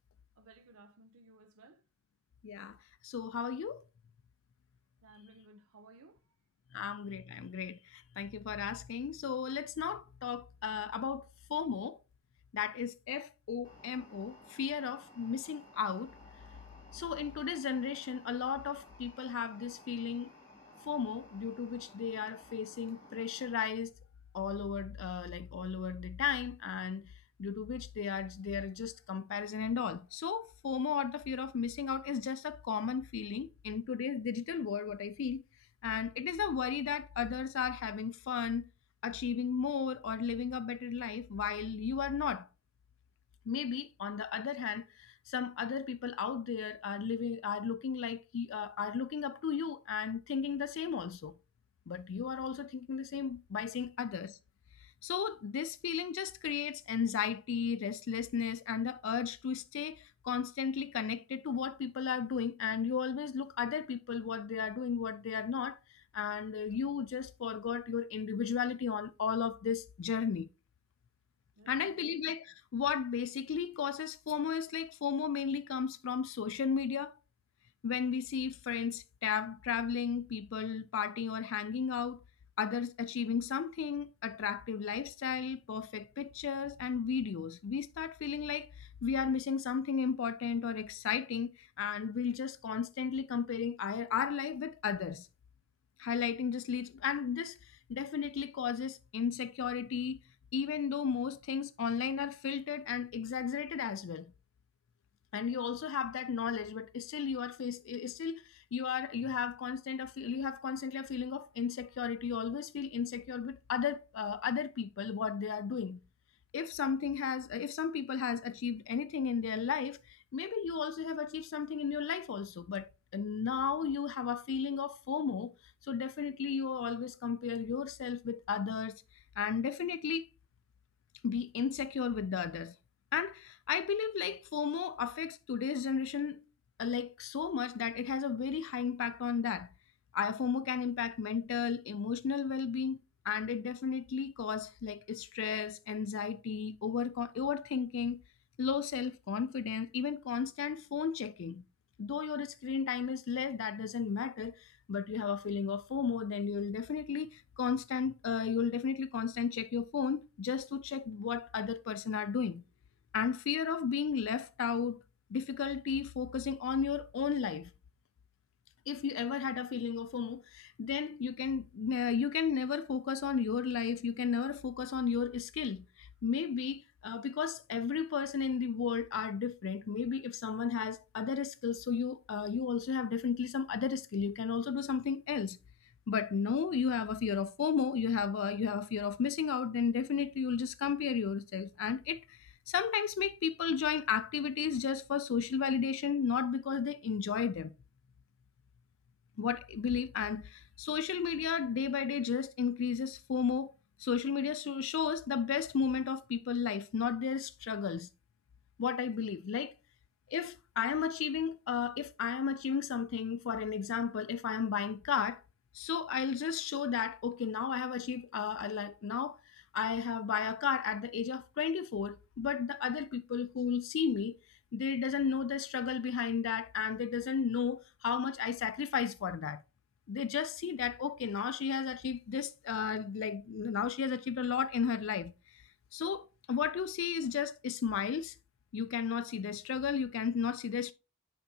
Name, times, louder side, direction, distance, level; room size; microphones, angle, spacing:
voice 1, 0.4-1.8 5.0-6.2 6.7-6.8 71.6-72.0, right 2 dB, 85° right, 0.7 m, -58 dB
voice 2, 2.4-2.8 3.0-3.8 6.7-12.0 12.5-16.1 16.9-20.3 20.8-23.9 24.3-27.1 27.4-35.4 35.8-38.7 39.0-42.5 43.5-51.3 51.9-54.4 54.8-65.8 66.1-70.5 71.7-77.1 77.8-82.2 82.6-95.3 96.0-100.2 100.5-104.3 105.3-116.0 116.5-125.5 125.8-129.0 129.4-130.3 131.2-132.8 133.1-136.4 136.8-139.7 140.1-143.0 143.2-148.2 148.6-151.6 152.0-162.6 163.1-165.0 165.3-167.7 168.9-185.6 186.1-197.7 199.4-203.7 204.0-208.1 208.8-209.7 210.3-215.4 215.7-224.4 224.7-229.6 230.1-235.6 235.9-238.4 238.7-240.9, left 7 dB, 60° left, 0.3 m, -34 dB
AM Radio Noise, 13.6-23.5, left 1 dB, 20° left, 2.4 m, -57 dB
10.5 x 5.0 x 2.8 m
head